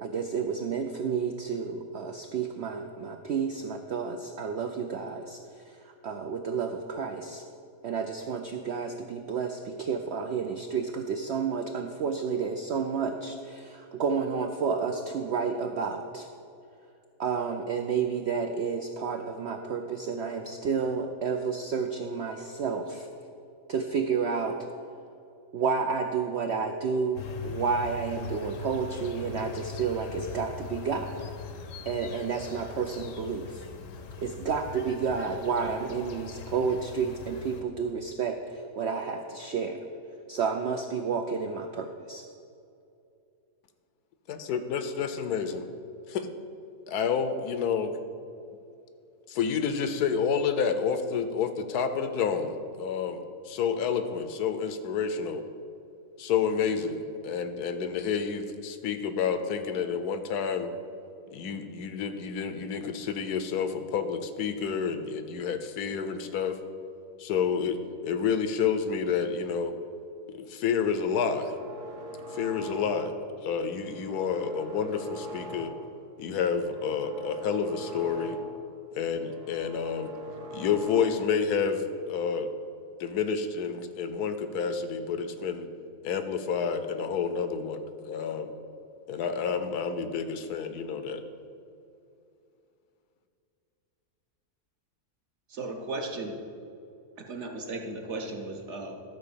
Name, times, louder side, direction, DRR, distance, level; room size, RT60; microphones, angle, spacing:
voice 1, 0.0-7.4 7.8-16.3 17.2-23.1 23.7-24.7 25.5-31.3 31.8-33.7 34.2-39.8 40.3-42.2, right 5 dB, 70° right, 5 dB, 0.6 m, -31 dB
sound 1, 27.2-37.6, left 5 dB, 60° left, 1.0 m, -41 dB
voice 2, 44.3-45.7 46.1-46.3 46.9-47.9 49.3-55.4 56.2-60.7 61.3-66.6 67.2-69.7 70.3-71.5 72.3-73.1 73.4-75.7 76.2-78.4 78.9-80.1 80.5-82.5 83.0-85.7 86.0-88.5 89.1-91.2, left 6 dB, 80° left, 9 dB, 1.2 m, -29 dB
sound 2, 71.0-73.3 73.7-76.0 76.4-78.7 79.1-81.5, right 1 dB, 85° right, 1.5 m, -43 dB
voice 3, 95.5-96.4 97.2-99.0, right 2 dB, 50° right, 3 dB, 1.1 m, -36 dB
12.5 x 4.7 x 6.8 m, 2.6 s
omnidirectional pair, 1.7 m